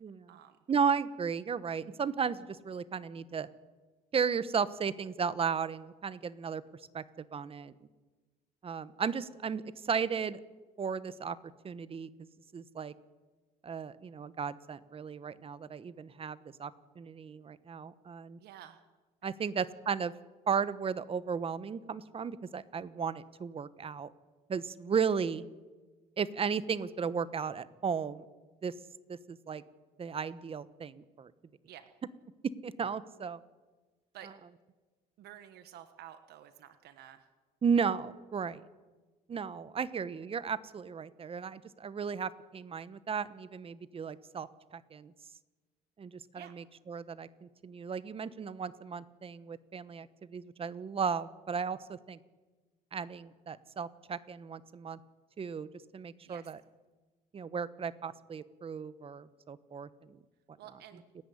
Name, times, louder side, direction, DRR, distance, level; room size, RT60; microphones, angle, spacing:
voice 1, 0.7-3.5 4.1-6.6 6.9-7.7 8.6-10.4 10.8-11.4 11.6-12.1 12.5-12.9 13.6-16.7 17.0-18.4 19.2-20.1 20.5-24.1 24.5-25.4 26.2-28.2 28.6-28.7 29.1-29.6 30.0-31.3 32.6-33.4 37.6-38.6 39.3-45.1 46.0-52.2 52.9-55.0 55.4-56.6 57.3-59.9, right 6 dB, 35° right, 15 dB, 1.1 m, -35 dB
voice 2, 18.4-18.8 19.2-19.5 31.7-31.9 34.1-34.3 35.2-37.3 46.3-46.5 56.2-56.5 60.6-61.0, right 11 dB, 75° right, 10 dB, 1.4 m, -51 dB
29.5 x 10.5 x 9.9 m, 1.3 s
cardioid pair, 110°, 17 cm